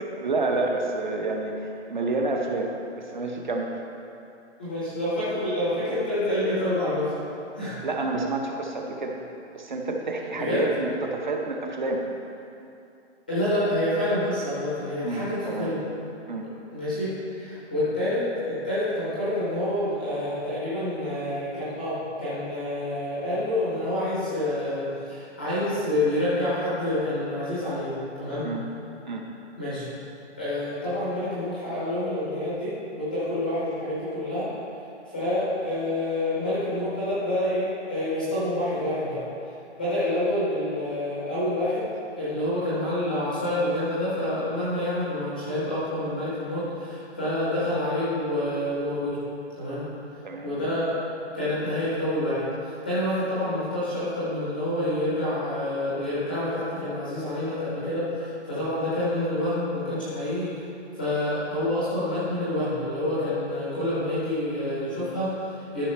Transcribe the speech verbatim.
لأ، لأ، بس يعني مليانة أفلام، بس ماشي كمّل. ماشي، لو فاكر لو فاكر التالت أنهي طيب عرّفني. لأ، أنا ما سمعتش القصة قبل كده، بس أنت بتحكي بجد؟ حاجات مقتطفات من أفلام. لا، لأ، هي فعلًا قصة عامةً، هي إمم، اتحكت في تمام. فيلم. إمم. ماشي، والتالت التالت كان قرر إن هو آآ تقريبًا آه، كان آه، كان آه، قال له إن هو عايز آه، عايز يرجّع حد كان عزيز عليه، تمام؟ اهم. إمم. ماشي. آه، طبعا ملك الموت حقق لهم الامنيات دي وادى لكل واحد الحاجات دي كلها. فملك الموت بدأ بقى ايه آه، يصطادهم واحد واحد بقى. بدأ الأول بالأول واحد اللي هو كان معاه العصاية الجامدة ده، فمهما يعمل هو مش هيبقى أقوى من ملك الموت. فدخل عليه و- وموته. تمام. تمام. وده كانت نهاية أول واحد. تاني واحد طبعا ما اختارش أكتر من إن هو يرجع آه، ويرجع له حد كان عزيز عليه مات قبل كده. فطبعا ده كان من الوهم وما كانش حقيقي. فهو أصلا مات من الوهم اللي هو كان كل ما يجي يشوفها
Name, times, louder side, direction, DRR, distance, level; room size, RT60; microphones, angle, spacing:
voice 1, 0.2-3.7 7.8-9.2 9.5-12.0 15.0-15.7 16.3-16.5 28.4-28.6 29.1-29.2 50.2-50.6, right 2 dB, 40° right, 1 dB, 0.8 m, -29 dB
voice 2, 4.6-7.1 7.6-7.8 10.4-10.6 13.3-15.8 16.7-28.5 29.6-29.9 30.4-34.5 35.1-39.2 39.8-49.2 49.5-49.9 50.4-51.0 51.3-60.6 60.9-65.9, left 1 dB, 10° left, -11 dB, 0.7 m, -28 dB
12.0 x 5.9 x 4.2 m, 2.7 s
hypercardioid pair, 180°, 35 cm